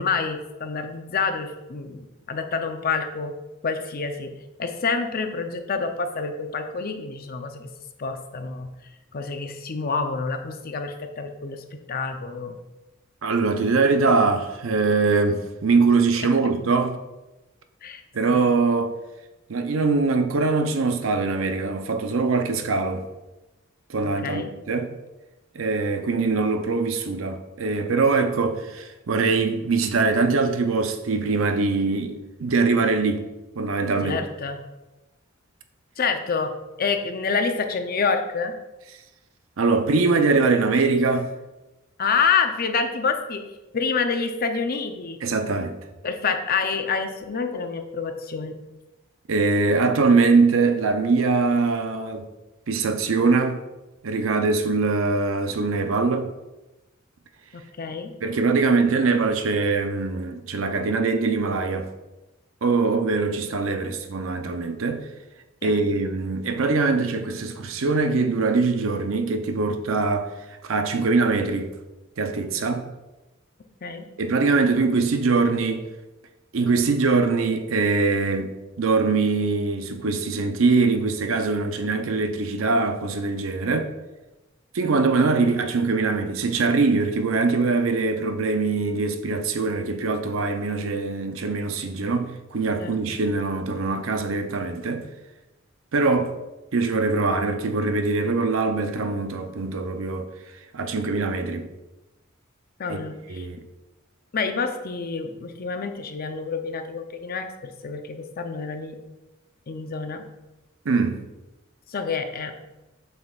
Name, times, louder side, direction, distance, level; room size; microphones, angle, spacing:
voice 1, 0.0-3.3 3.6-4.3 4.6-7.7 8.0-8.7 9.1-12.6 17.8-18.0 18.3-18.4 24.0-24.5 34.0-34.6 36.0-36.5 36.8-38.5 42.0-43.4 43.7-45.2 46.0-48.6 57.5-58.1 65.6-65.7 73.8-74.0 92.8-93.2 102.8-103.5 104.3-109.0 109.7-110.2 111.9-112.5, left 5 dB, 45° left, 0.6 m, -27 dB
voice 2, 13.2-17.0 18.1-18.9 19.5-23.1 23.9-24.9 25.5-32.1 32.4-33.3 33.6-34.2 39.6-41.3 45.2-45.8 49.3-52.3 52.7-53.6 54.0-56.3 58.2-61.9 62.6-65.1 65.6-70.3 70.6-71.7 72.2-72.8 74.2-75.9 76.5-83.9 84.7-95.1 95.9-96.3 96.7-100.3 100.7-101.7 102.9-103.0 103.3-103.6 110.9-111.3, right 4 dB, 85° right, 0.6 m, -22 dB
7.6 x 5.6 x 2.4 m
head